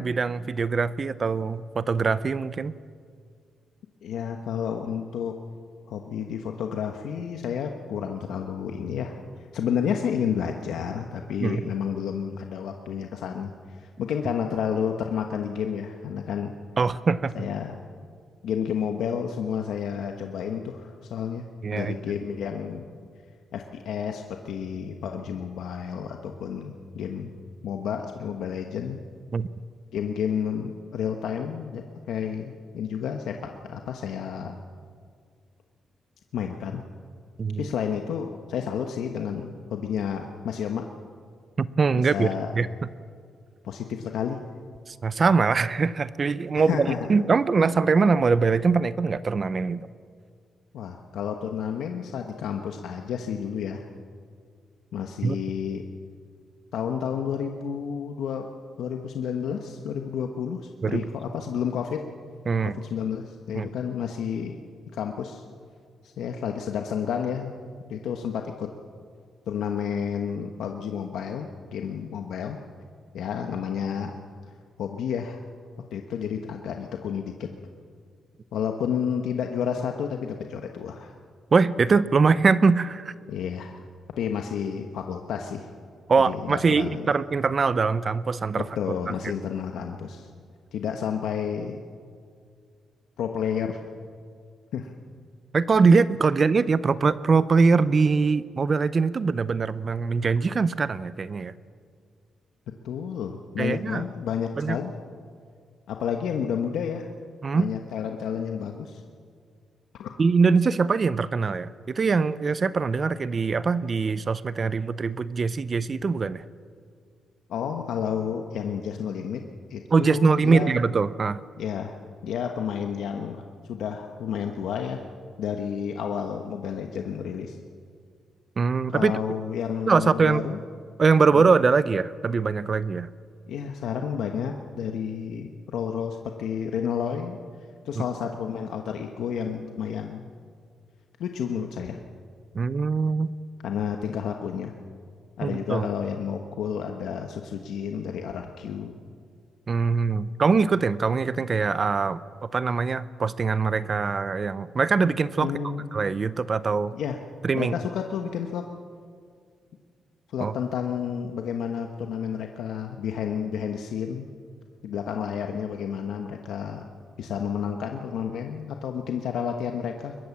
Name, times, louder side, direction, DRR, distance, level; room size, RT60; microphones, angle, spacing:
voice 1, 0.0-2.7 11.4-11.6 16.8-17.5 21.6-21.9 29.3-29.5 37.4-37.7 41.6-42.3 42.5-42.7 44.9-49.8 55.2-55.4 60.8-61.0 62.5-62.7 63.5-63.7 81.5-83.1 86.1-88.7 89.1-89.2 95.5-101.5 103.6-104.0 104.6-104.8 107.4-107.7 110.2-116.4 119.9-121.4 128.6-129.1 129.9-130.4 131.0-133.1 138.0-138.1 142.5-143.3 145.4-145.9 149.7-155.5 155.9-156.9 157.4-157.7 160.4-160.5, right 4 dB, 35° right, 16 dB, 0.6 m, -22 dB
voice 2, 4.0-5.3 5.9-9.2 9.5-16.5 17.3-17.7 18.4-22.8 23.5-27.3 27.6-29.0 29.9-33.3 33.7-34.6 36.3-36.8 37.6-40.9 41.9-42.5 43.6-44.4 46.5-47.0 50.7-53.8 54.9-55.8 56.7-58.5 58.8-62.0 62.6-64.6 64.9-65.4 66.0-67.6 67.9-68.7 69.5-72.6 73.1-74.1 74.8-75.4 75.9-77.5 78.5-81.1 83.3-83.8 84.2-85.7 86.2-87.1 88.5-90.3 90.7-91.8 93.2-93.8 94.7-94.9 102.8-104.9 105.9-107.1 107.5-109.0 110.0-110.1 117.5-119.4 119.7-120.7 121.6-121.9 122.2-123.4 123.6-125.0 125.4-127.6 128.9-130.6 131.3-131.5 133.5-137.4 137.8-140.3 141.2-142.0 143.6-144.7 145.4-149.0 155.4-156.0 156.9-157.2 157.5-158.6 160.3-164.3 164.8-166.9 167.2-170.2, left 7 dB, 90° left, 4 dB, 1.2 m, -31 dB
22.5 x 21.0 x 7.3 m, 2.1 s
cardioid pair, 135°, 0 cm